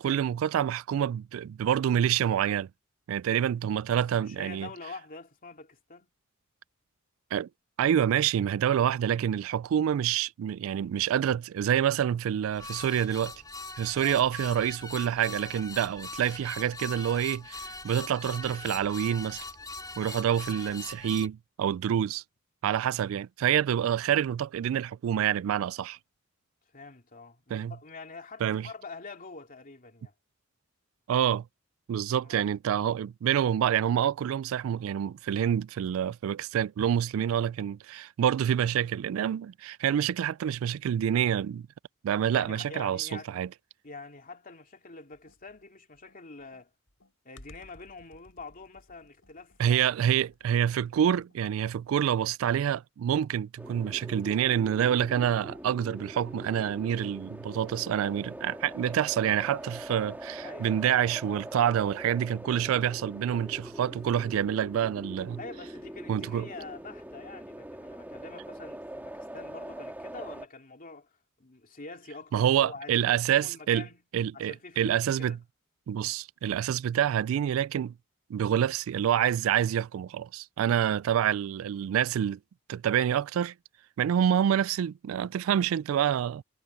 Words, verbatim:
كل مقاطعة محكومة ب- برضه ميليشيا معينة. يعني تقريبا هم ثلاثة مش هي يعني. دولة واحدة بس اسمها باكستان؟ آه، ايوه ماشي، ما هي دولة واحدة لكن الحكومة مش م- يعني مش قادرة ت- زي مثلا في ال- في سوريا دلوقتي. في سوريا اه فيها رئيس وكل حاجة، لكن ده تلاقي في حاجات كده اللي هو ايه، بتطلع تروح تضرب في العلويين مثلا، ويروحوا يضربوا في المسيحيين او الدروز، على حسب يعني. فهي بيبقى خارج نطاق ايدين الحكومة يعني، بمعنى اصح. فهمت اه، فاهم. بيخ... يعني حتى في فاهم. حرب أهلية جوه تقريبا يعني. اه بالظبط. يعني انت اهو بينهم وبين بعض، يعني هم اه كلهم صحيح م- يعني في الهند، في ال... في باكستان كلهم مسلمين اه، لكن برضه في مشاكل. لان هي هي المشاكل حتى مش مشاكل دينية، ده ما- لا يع- مشاكل على يعني السلطة يعني عادي. يعني حتى المشاكل اللي في باكستان دي مش مشاكل آه، دينية ما بينهم وما بين بعضهم، مثلا اختلاف هي رأي. هي هي في الكور، يعني هي في الكور لو بصيت عليها ممكن تكون مشاكل دينية، لأن ده يقول لك أنا أقدر بالحكم، أنا أمير البطاطس، أنا أمير. بتحصل يعني حتى في بين ايوه داعش والقاعدة والحاجات دي، كان كل شوية بيحصل بينهم انشقاقات، وكل واحد يعمل لك بقى أنا ال... ايوه، بس دي كانت وانتوا. دينية بحتة يعني، لكن انا بكلمك مثلا في باكستان برضو كانت كده، ولا كان الموضوع سياسي ما اكتر اللي هو هو عايزين يحكموا الأساس ال... المكان عشان ال... في فلوس الأساس بت... وكده؟ بص الأساس بتاعها ديني، لكن بغلاف سي اللي هو عايز عايز يحكم وخلاص. أنا تبع ال... الناس اللي تتبعني أكتر، مع إن هم هم نفس ال... ما تفهمش أنت بقى.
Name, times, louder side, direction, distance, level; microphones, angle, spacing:
voice 1, 0.0-2.7 3.1-4.7 7.3-7.5 7.8-13.3 13.8-19.5 20.0-22.2 22.6-26.0 27.5-27.7 28.4-28.7 31.1-31.5 31.9-41.7 42.0-43.5 49.6-65.4 66.1-66.5 72.3-73.9 74.1-75.4 75.9-77.9 78.3-82.4 82.7-83.5 84.0-86.4, right 9 dB, 70° right, 0.3 m, -27 dB
voice 2, 4.1-6.1 13.9-14.3 26.7-30.1 32.2-32.5 42.3-43.3 43.8-46.7 47.2-49.8 60.4-60.9 65.4-74.0 74.3-75.4, left 3 dB, 45° left, 2.7 m, -46 dB
sound 1, 12.5-21.3, left 3 dB, 20° left, 3.1 m, -41 dB
Computer keyboard, 45.1-52.0, left 1 dB, 85° left, 4.0 m, -58 dB
sound 2, 53.6-70.5, right 1 dB, 10° right, 2.6 m, -43 dB
head